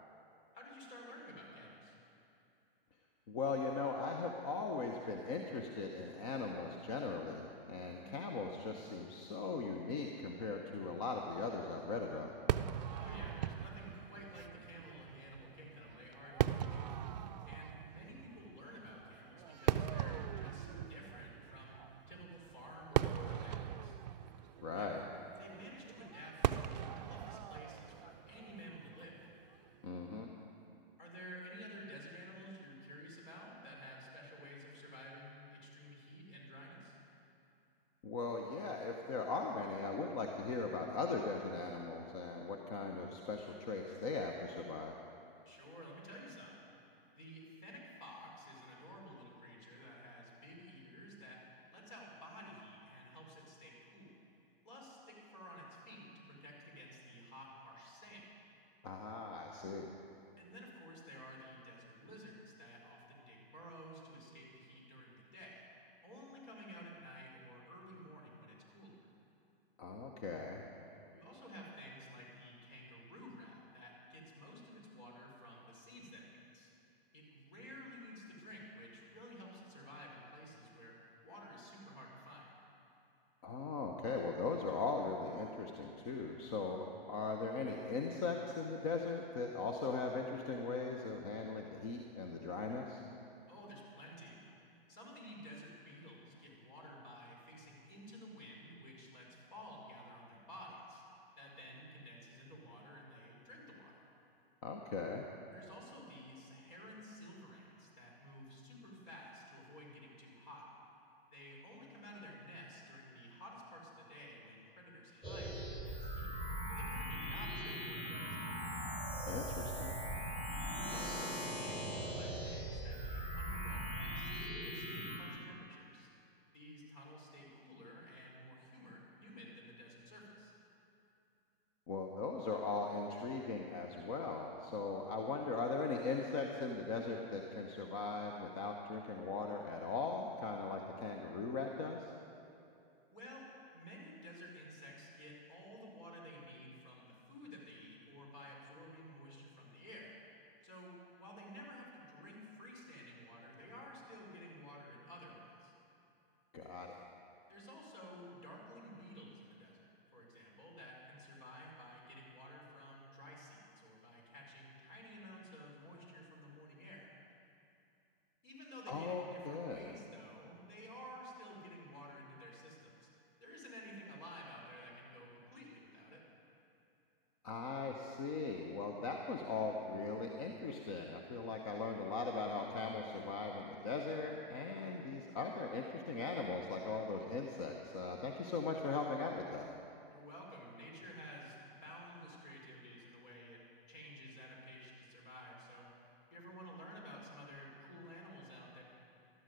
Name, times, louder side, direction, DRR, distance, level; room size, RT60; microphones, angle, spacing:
voice 1, 0.5-2.0 7.9-8.2 12.9-16.8 17.5-23.9 24.8-25.0 25.4-29.2 31.0-37.0 45.4-46.7 47.2-54.1 54.6-58.3 60.4-65.6 66.0-69.0 71.1-76.7 77.1-81.0 81.2-82.5 93.5-94.4 94.9-101.0 101.4-104.0 105.5-110.7 111.3-116.3 116.7-118.6 120.6-126.1 126.5-130.5 143.1-143.5 143.7-150.1 150.6-150.9 151.2-155.7 157.5-167.1 168.4-173.1 173.4-176.2 190.1-193.6 193.9-195.9 196.3-198.8, equal, 60° left, -2 dB, 4.7 m, -53 dB
voice 2, 3.3-12.3 24.6-25.0 29.8-30.3 38.0-45.0 58.8-59.9 69.8-70.6 83.4-93.0 104.6-105.2 119.2-120.0 131.9-142.1 156.5-156.9 168.9-169.9 177.4-189.7, left 4 dB, 40° left, 2 dB, 1.1 m, -39 dB
Fireworks, 12.5-29.8, right 10 dB, 45° right, 0.5 m, -40 dB
sound 1, 115.2-125.2, equal, 20° left, 2.9 m, -40 dB
18.5 x 12.5 x 5.3 m, 2.7 s
figure-of-eight pair, 115°, 30 cm